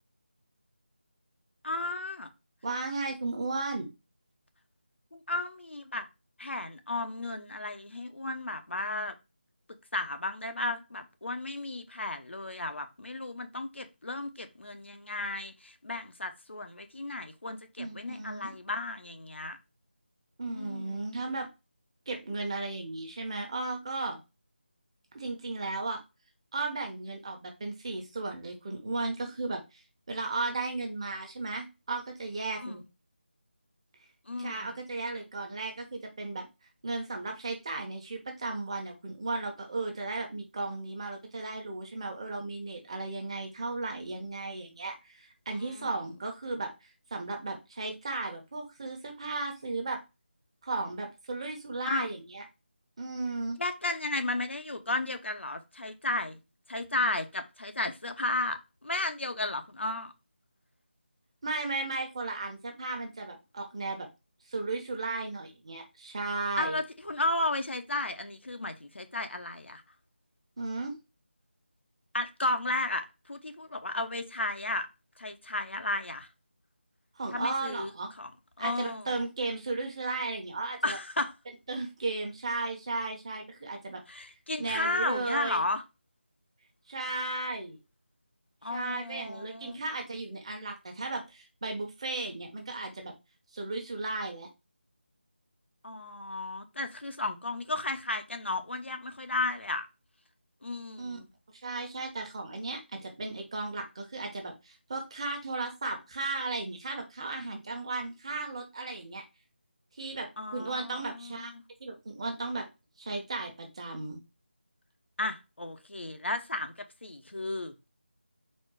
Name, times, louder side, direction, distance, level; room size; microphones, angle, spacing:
voice 1, 1.6-2.3 5.1-6.0 6.4-9.1 9.9-19.6 20.5-21.1 32.6-32.8 34.3-34.7 45.6-46.0 51.9-52.1 53.6-56.4 56.7-60.1 66.6-69.8 72.1-74.9 75.2-76.3 77.3-77.9 78.2-78.3 78.6-79.1 80.8-81.3 84.1-85.8 88.6-89.8 95.8-99.9 100.6-101.3 110.4-111.6 115.2-116.7 117.0-117.7, left 2 dB, 90° left, 0.8 m, -34 dB
voice 2, 2.6-3.9 17.8-18.5 20.4-21.5 22.1-24.2 25.1-26.0 26.5-32.8 34.4-36.5 36.8-46.7 47.1-50.0 50.6-52.4 53.0-53.6 61.4-64.1 64.5-66.8 70.6-70.9 77.1-78.1 78.6-81.0 81.7-84.0 84.6-85.6 86.9-87.8 88.7-93.1 93.5-94.5 101.0-101.2 101.6-109.2 110.0-111.5 111.8-112.7 113.0-114.2, right 3 dB, 30° right, 1.0 m, -35 dB
4.3 x 2.3 x 4.5 m
figure-of-eight pair, 170°, 6 cm